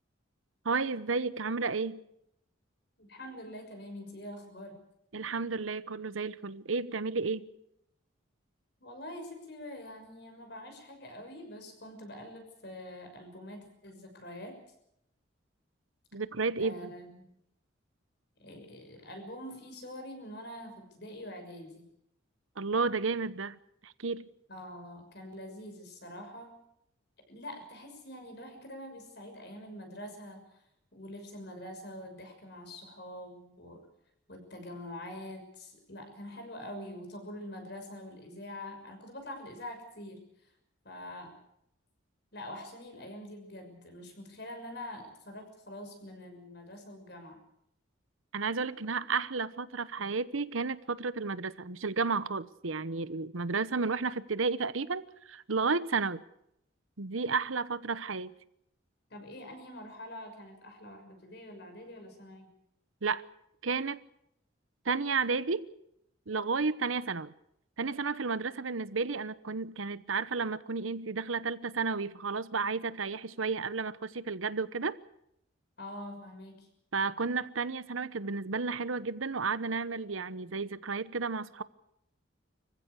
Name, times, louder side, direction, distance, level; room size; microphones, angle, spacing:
voice 1, 0.6-2.0 5.1-7.5 16.1-16.9 22.6-24.3 48.3-56.2 57.0-58.3 63.0-63.2 63.6-64.0 64.8-65.7 66.3-67.3 67.8-75.0 76.9-81.6, right 4 dB, 85° right, 1.0 m, -32 dB
voice 2, 3.0-4.8 8.8-14.6 16.6-17.3 18.4-21.9 24.5-26.5 27.3-30.4 30.9-33.8 34.3-40.2 40.8-41.4 42.3-47.4 59.1-62.5 75.8-76.7, left 1 dB, 55° left, 6.2 m, -45 dB
25.5 x 15.5 x 8.3 m
head